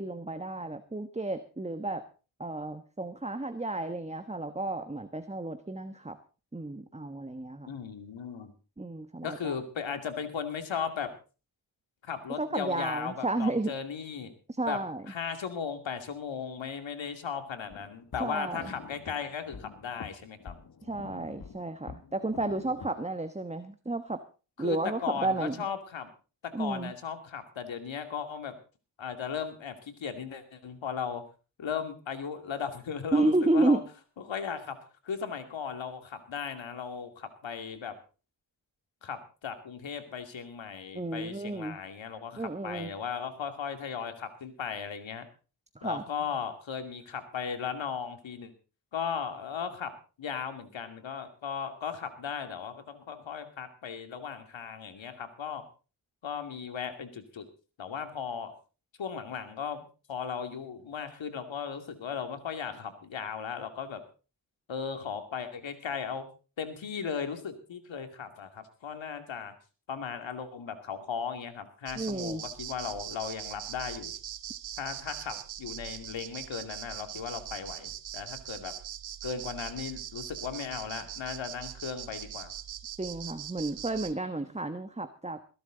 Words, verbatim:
ลงไปได้แบบภูเก็ตหรือแบบเอ่อสงขลาหาดใหญ่อะไรเงี้ยค่ะเราก็เหมือนไปเช่ารถที่นั่งขับ อืมเอาอะไรเงี้ยค่ะอืมอืมสก็บายคือใจไปอาจจะเป็นคนไม่ชอบแบบขับรถยไม่ชอบขับยาาวๆแบบใช่ ลองเจอร์นี่ ใช่แบบห้าชั่วโมงแปดชั่วโมงไม่ไม่ได้ชอบขนาดนั้น แต่ใช่ว่าถ้าขับใกล้ๆก็คือขับได้ใช่ไหมครับ ใช่ใช่ค่ะแต่คุณแฟนดูชอบขับแน่เลยใช่ไหมชอบขับหรือว่าคือแต่ก็ขับได้ไหมก่อนก็ชอบขับแต่อืก่อนนะชมอบขับ แต่เดี๋ยวนี้ก็แบบอาจจะเริ่มแอบขี้เกียจนิดนึงพอเราเริ่มอายุระดับหนึ่งเรารู้สึกว่าเราไม่ค่อยอยากขับ คือสมัยก่อนเราขับได้นะ เราขับไปแบบขับจากกรุงเทพไปเชียงใหม่อืไปเชียงรายมเงี้ยเราก็อืขับมอืไปมแต่ว่าก็ค่อยๆทยอยขับขึ้นไปอะไรเงี้ยแล้วก็ค่ะเคยมีขับไประนองทีหนึ่งก็แล้วก็ขับยาวเหมือนกันก็ก็ก็ขับได้แต่ว่าก็ต้องค่อยๆพักไประหว่างทางอย่างเงี้ยครับ ก็ก็มีแวะเป็นจุดๆแต่ว่าพอช่วงหลังๆก็พอเราอายุมากขึ้นเราก็รู้สึกว่าเราไม่ค่อยอยากขับยาวแล้ว เราก็แบบ เออขอไปใกล้ๆเอาเต็มที่เลยรู้สึกที่เคยขับอะครับ ก็น่าจะประมาณอารมณ์แบบเขาค้ออย่างเงี้ยครับห้าอืชั่วโมงก็คิดมว่าเราเรายังรับได้อยู่ ถ้าถ้าขับอยู่ในเลนไม่เกินนั้นนะเราคิดว่าเราไปไหว แต่ถ้าเกิดแบบเกินกว่านั้นนี่รู้สึกว่าไม่เอาละน่าจะนั่งเครื่องไปดีกว่า จริงค่ะเหมือนเคยเหมือนกันเหมือนขาหนึ่งขับจาก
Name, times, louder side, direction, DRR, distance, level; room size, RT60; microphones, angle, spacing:
voice 1, 0.0-2.0 2.4-6.2 6.5-7.7 8.8-9.5 12.4-13.7 14.5-15.0 18.2-18.7 20.8-24.2 24.6-25.6 26.5-26.9 33.1-33.8 40.9-41.8 42.4-42.9 45.7-46.0 71.9-72.4 83.0-85.4, right 2 dB, 15° right, 10 dB, 1.2 m, -32 dB
voice 2, 7.7-8.5 9.2-11.1 12.0-14.3 14.6-14.8 15.1-20.6 24.6-26.1 26.6-28.6 29.0-31.2 31.6-33.8 34.2-34.8 35.0-37.9 39.0-45.2 45.8-48.5 48.9-49.9 50.2-55.6 56.2-57.5 57.8-58.5 59.0-64.0 64.7-66.3 66.6-69.5 69.9-74.1 74.8-78.7 79.2-82.5, left 7 dB, 75° left, 8 dB, 2.5 m, -37 dB
sound 1, 17.7-23.0, left 6 dB, 50° left, 1.4 m, -47 dB
sound 2, 71.9-84.1, right 11 dB, 75° right, 1.0 m, -41 dB
21.5 x 11.5 x 3.9 m, 0.35 s
cardioid pair, 50°, 46 cm